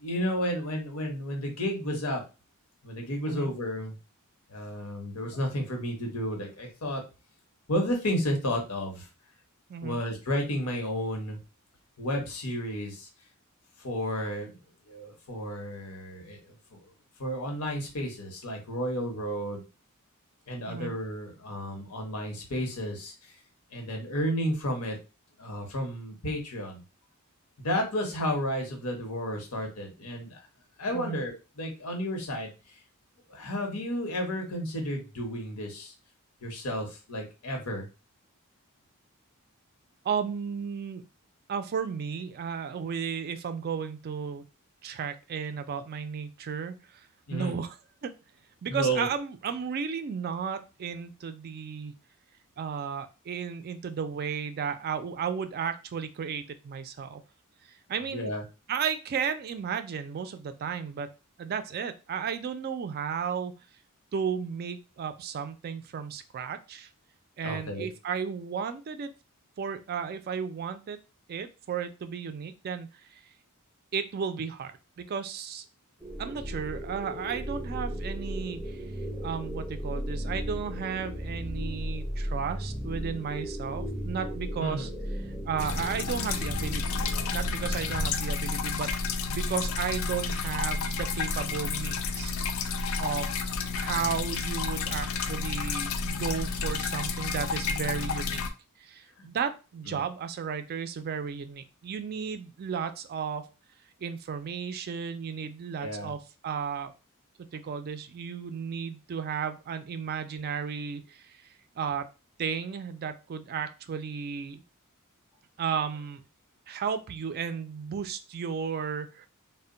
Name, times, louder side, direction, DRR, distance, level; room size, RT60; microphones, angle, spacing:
voice 1, 0.0-2.2 2.8-4.0 4.5-7.0 7.7-9.1 9.8-11.4 12.0-13.1 13.8-14.6 14.9-16.5 17.2-19.6 20.5-23.1 23.7-25.0 25.4-26.8 27.6-30.4 30.8-32.5 33.3-35.9 36.4-37.9 47.3-47.5 48.7-49.1 58.1-58.4 67.4-67.9 84.6-84.9 93.9-94.2 99.2-99.3 99.9-100.0 105.8-106.1, equal, 90° left, 3 dB, 0.9 m, -32 dB
voice 2, 40.0-41.0 41.5-44.4 44.8-47.1 47.3-47.8 48.0-48.1 48.6-51.9 52.6-57.2 57.9-58.3 58.7-61.1 61.4-63.5 64.1-66.9 67.4-69.1 69.6-71.0 71.3-73.2 73.9-74.7 75.0-75.6 76.2-78.8 79.2-84.9 85.5-86.8 87.3-92.3 93.0-93.3 93.7-98.4 98.8-103.5 104.0-106.9 107.5-111.5 111.8-112.1 112.4-114.6 115.6-116.2 116.7-119.3, right 6 dB, 45° right, 9 dB, 0.3 m, -34 dB
sound 1, 76.0-88.1, equal, 5° right, 0.6 m, -36 dB
sound 2, 85.6-98.5, left 4 dB, 65° left, 0.4 m, -31 dB
2.1 x 2.1 x 3.7 m, 0.30 s
head